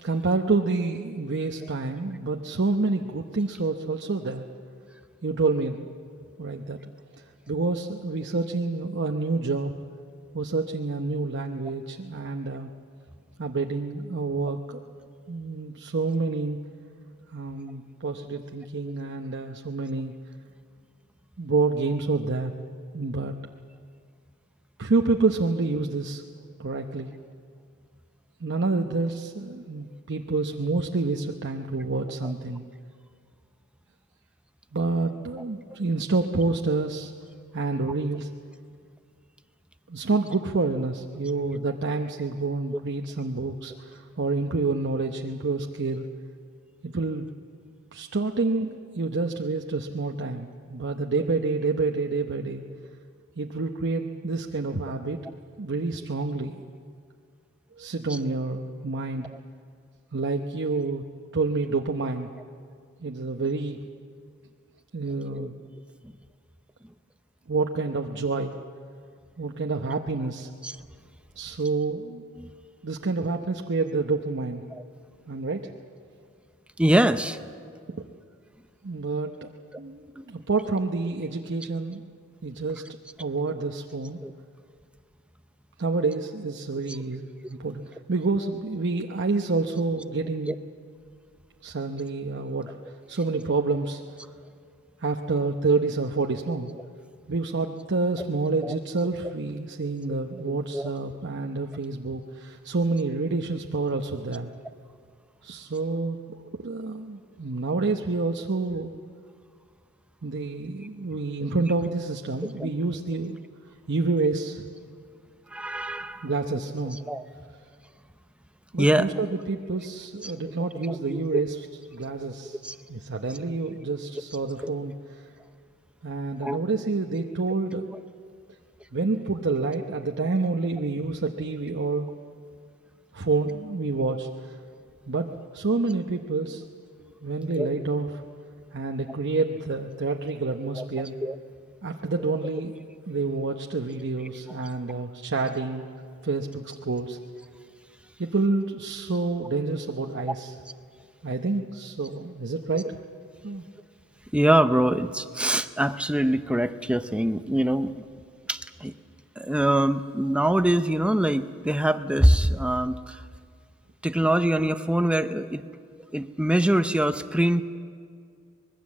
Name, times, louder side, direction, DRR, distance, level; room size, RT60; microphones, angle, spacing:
voice 1, 0.0-4.5 5.2-5.9 6.4-6.8 7.5-9.7 10.3-12.7 13.4-14.8 15.3-16.6 17.3-20.1 21.4-22.5 22.9-23.3 24.8-26.2 26.6-27.1 28.4-32.6 34.7-37.1 37.5-38.3 39.9-46.1 46.8-47.3 47.9-52.6 53.4-55.2 55.6-56.6 57.8-59.3 60.1-61.0 61.3-62.3 63.0-63.8 64.9-65.6 67.5-68.6 69.4-70.5 71.4-72.2 72.8-74.6 75.3-75.7 78.8-79.5 79.8-82.0 82.4-82.8 83.2-84.2 85.8-90.5 91.6-94.0 95.0-96.7 97.3-104.5 105.4-106.2 106.5-108.9 110.2-113.4 113.9-114.7 116.2-117.0 118.7-121.7 121.9-122.6 122.9-125.2 126.0-128.0 128.9-132.1 133.1-134.6 135.1-135.3 135.5-136.6 137.2-138.2 138.7-141.1 141.8-142.7 143.1-145.9 146.2-147.2 148.2-150.5 151.2-153.0 153.4-153.6, right 3 dB, 55° right, 2 dB, 0.9 m, -28 dB
voice 2, 76.8-77.4 80.1-80.3 84.2-84.3 90.5-90.6 98.6-98.7 100.5-100.9 112.6-112.7 115.5-116.3 117.1-117.2 118.8-119.1 120.2-120.3 120.9-121.2 122.6-122.7 124.6-124.7 126.4-126.6 137.6-137.7 140.8-140.9 141.2-141.4 154.3-158.1 158.5-158.9 159.4-163.2 164.0-165.6 166.1-167.6, right 1 dB, 5° right, 10 dB, 0.6 m, -24 dB
25.0 x 21.0 x 7.4 m, 2.2 s
head